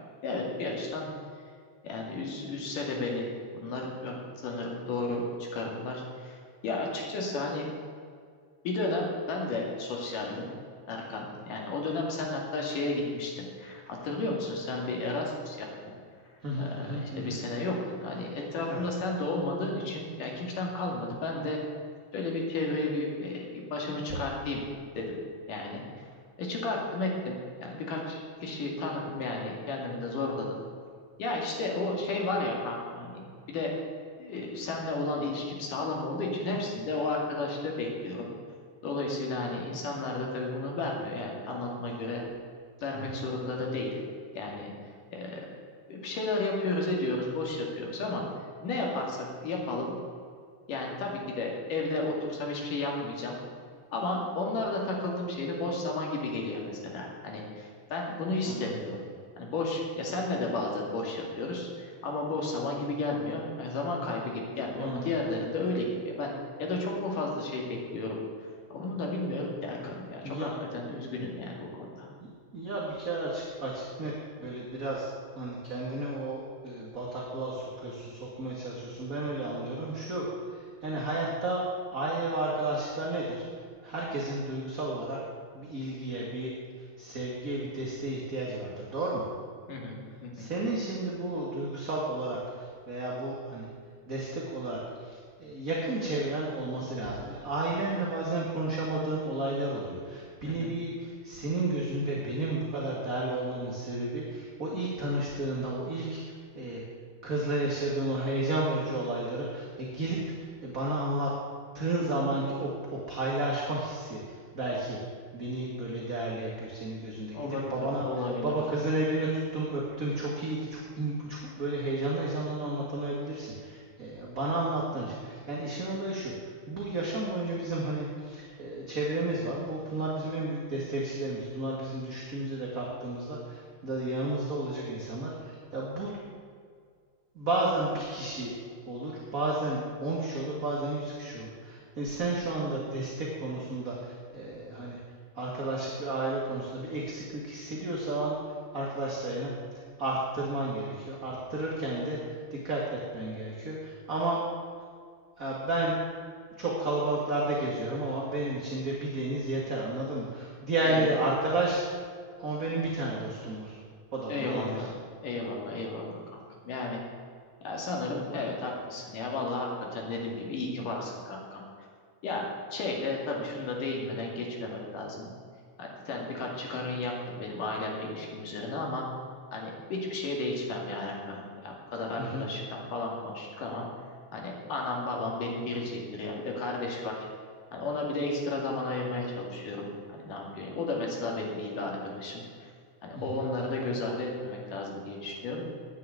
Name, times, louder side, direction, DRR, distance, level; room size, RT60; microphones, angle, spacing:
voice 1, 0.2-1.1 1.8-3.3 3.5-6.4 6.6-7.7 8.6-10.5 10.9-15.7 16.6-21.6 22.1-24.6 25.0-25.2 25.5-26.1 26.4-30.5 31.2-33.2 33.5-33.7 34.2-38.3 38.8-42.2 42.8-44.0 44.3-44.7 45.1-45.5 45.9-48.2 48.6-50.0 50.7-53.4 53.9-59.0 59.4-66.3 66.6-68.2 68.7-72.1 89.7-90.5 100.5-100.7 117.3-117.7 118.0-118.5 160.8-161.2 164.3-164.9 165.2-166.4 166.7-167.0 167.6-171.6 172.2-175.3 175.8-179.1 179.5-183.9 184.3-187.3 187.7-192.7 193.0-195.6, left 2 dB, 90° left, 0 dB, 3.9 m, -33 dB
voice 2, 16.4-17.4 18.7-18.8 42.9-43.2 58.5-58.8 64.8-65.1 70.2-70.5 72.5-74.1 74.4-75.1 75.3-81.6 81.9-83.4 83.8-85.2 85.5-89.3 90.3-93.7 94.1-106.8 107.2-111.3 111.7-115.0 115.3-136.1 137.3-138.5 138.9-145.0 145.3-154.4 155.4-155.9 156.6-161.8 162.4-163.8 164.1-164.9 182.2-182.4 193.1-193.5, right 2 dB, 30° right, -4 dB, 1.8 m, -32 dB
10.0 x 9.5 x 9.0 m, 2.1 s
omnidirectional pair, 3.6 m